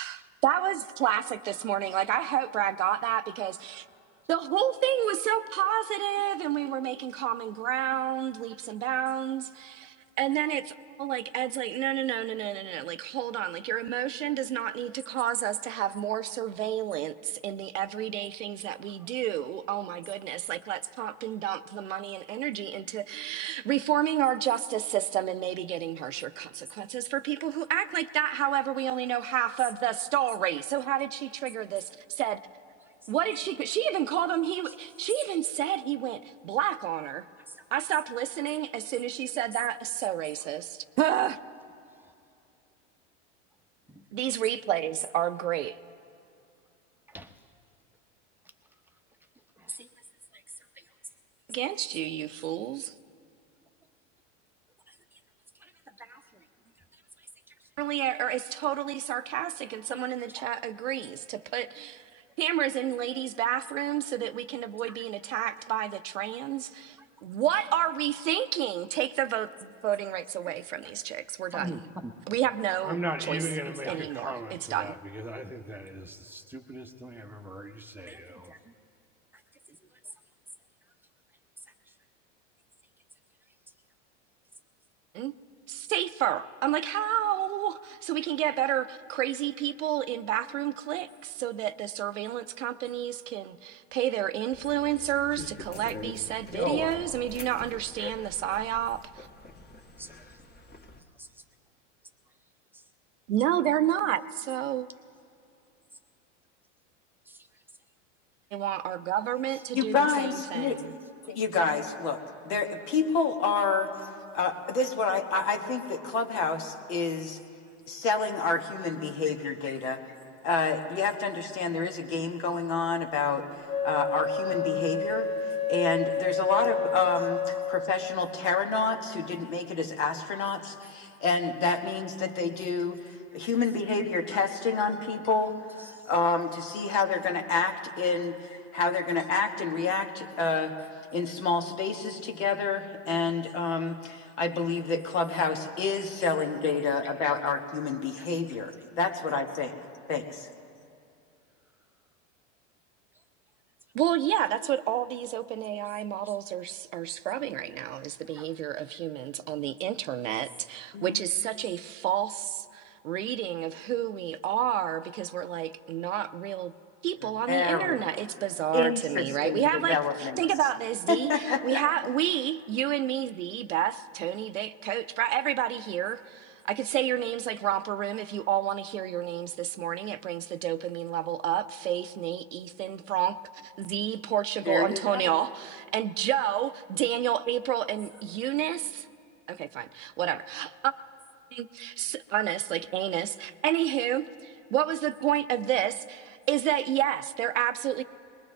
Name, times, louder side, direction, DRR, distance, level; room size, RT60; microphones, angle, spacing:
voice 1, 0.0-3.9 4.3-32.4 33.1-37.2 37.7-41.4 44.1-45.8 51.5-52.9 57.8-62.0 62.4-67.0 67.2-71.8 72.3-73.0 73.3-73.4 73.9-74.9 85.1-85.3 85.7-99.3 103.3-104.2 104.5-104.9 108.5-110.9 153.9-166.7 167.0-170.0 170.4-171.3 171.6-183.4 183.6-189.1 189.5-190.9 191.5-198.0, right 13 dB, 80° right, 13 dB, 0.6 m, -30 dB
voice 2, 49.6-49.9 50.3-50.4 50.8-50.9 55.6-56.2 56.9-57.3 59.9-60.1 64.8-65.0 70.4-70.5 71.5-72.1 72.8-78.6 79.7-79.8 100.0-100.1 101.2-101.3 102.7-102.8 107.3-107.5 135.8-136.1 148.2-148.6 156.2-156.4 158.3-158.5, right 1 dB, 5° right, 5 dB, 0.7 m, -40 dB
sound 1, 94.5-101.0, left 2 dB, 25° left, 1.5 m, -40 dB
voice 3, 109.7-110.8 111.3-113.9 114.3-117.4 117.9-120.0 120.4-125.3 125.7-140.7 141.1-148.7 149.0-149.8 150.1-150.5 160.9-161.2 167.2-168.1 168.7-170.4 171.1-171.8 184.6-185.3, left 4 dB, 70° left, 5 dB, 1.5 m, -28 dB
Wind instrument woodwind instrument, 123.7-128.3, left 6 dB, 55° left, 1.3 m, -29 dB
21.5 x 20.0 x 3.3 m, 2.6 s
hypercardioid pair, 105°, 37 cm